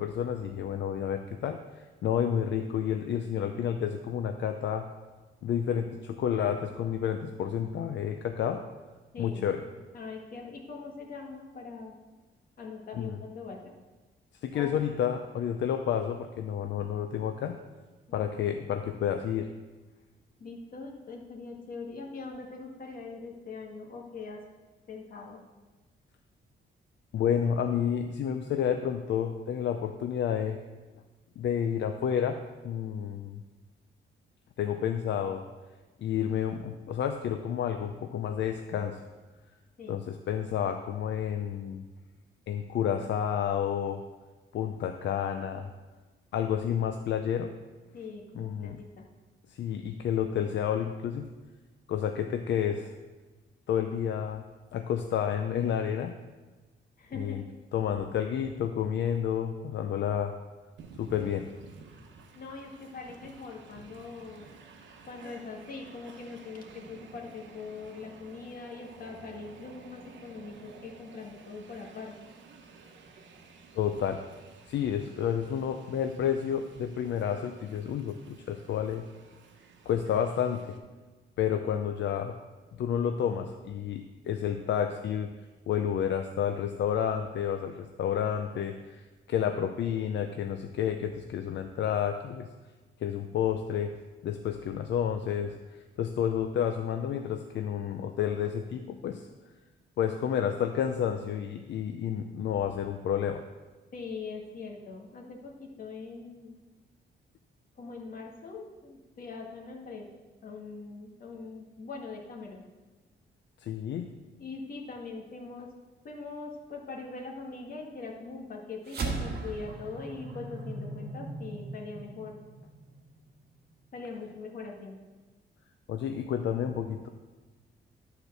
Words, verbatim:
personas, dije, bueno, voy a ver qué tal. No, y muy rico, y el, y el señor al final te hace como una cata de diferentes chocolates con diferentes porcentajes de cacao, muy Sí. chévere. Ay, qué- ¿y cómo se llama para anotarlo Mm. cuando vaya? Si quieres ahorita, ahorita te lo paso porque no, no, no lo tengo acá, para que, para que puedas ir. Listo, esto estaría chévere. ¿Y a ti a dónde te gustaría ir este año o qué has pensado? Bueno, a mí sí me gustaría de pronto tener la oportunidad de, de ir afuera. mm, Tengo pensado irme, o sabes, quiero como algo un poco más de descanso. Sí. Entonces pensaba como en, en Curazao, Punta Cana, algo así más playero. Sí, como Mm, playita. sí, y que el hotel sea all inclusive, cosa que te quedes todo el día acostada en, en la arena y tomándote alguito, comiendo, pasándola súper bien. No, y es que sale mejor cuando, cuando es así, como que no tienes que preocuparte por la comida y está sale incluso más económico que comprar todo por aparte. Total. Sí, es, a veces uno ve el precio de primerazo y dices, uy, pucha, esto vale, cuesta bastante, pero cuando ya tú no lo tomas y es el taxi o el Uber hasta el restaurante, vas al restaurante, que la propina, que no sé qué, que entonces quieres una entrada, quieres, quieres un postre, después que unas once, entonces todo eso te va sumando mientras que en un hotel de ese tipo, pues puedes comer hasta el cansancio y, y- y no va a ser un problema. Sí, es cierto. Hace poquito, en, como en marzo, fui a San Andrés, a un, a un vuelo de Cameron. Sí, Y sí, también fuimos, fuimos pues varios de la familia y si era como un paquete y nos incluía todo y pues haciendo cuentas sí salía mejor, salía mucho mejor así. oye, y cuéntame un poquito.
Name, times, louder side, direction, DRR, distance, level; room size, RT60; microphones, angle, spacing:
voice 1, 0.0-4.9 5.4-8.6 9.2-9.6 12.9-13.2 14.4-17.6 18.1-19.5 27.1-30.6 31.4-33.4 34.6-35.4 36.0-39.0 39.9-41.8 42.5-44.0 44.5-45.7 46.3-47.5 48.3-48.8 49.5-51.3 51.9-52.9 53.7-54.4 54.7-56.2 57.1-57.4 57.7-60.3 61.0-61.5 73.7-74.2 74.7-79.0 79.9-80.7 81.4-82.4 82.8-85.3 85.7-92.5 93.0-93.9 94.2-95.5 96.0-99.3 100.0-103.4 113.6-114.2 125.9-127.1, left 8 dB, 70° left, 6 dB, 0.6 m, -30 dB
voice 2, 9.1-9.5 9.9-11.9 12.6-13.7 14.5-14.7 18.1-18.2 20.4-24.4 24.9-25.4 39.8-40.0 47.9-49.1 57.0-57.4 62.3-64.5 65.0-72.3 103.9-106.5 107.8-110.1 110.4-112.7 114.3-115.7 116.0-122.3 123.9-124.9, left 4 dB, 45° left, 0 dB, 1.6 m, -42 dB
Train, 60.8-80.8, right 4 dB, 75° right, 1.1 m, -52 dB
sound 1, 118.9-123.5, right 3 dB, 55° right, 1.5 m, -38 dB
11.5 x 4.6 x 6.7 m, 1.3 s
wide cardioid pair, 165°, 20 cm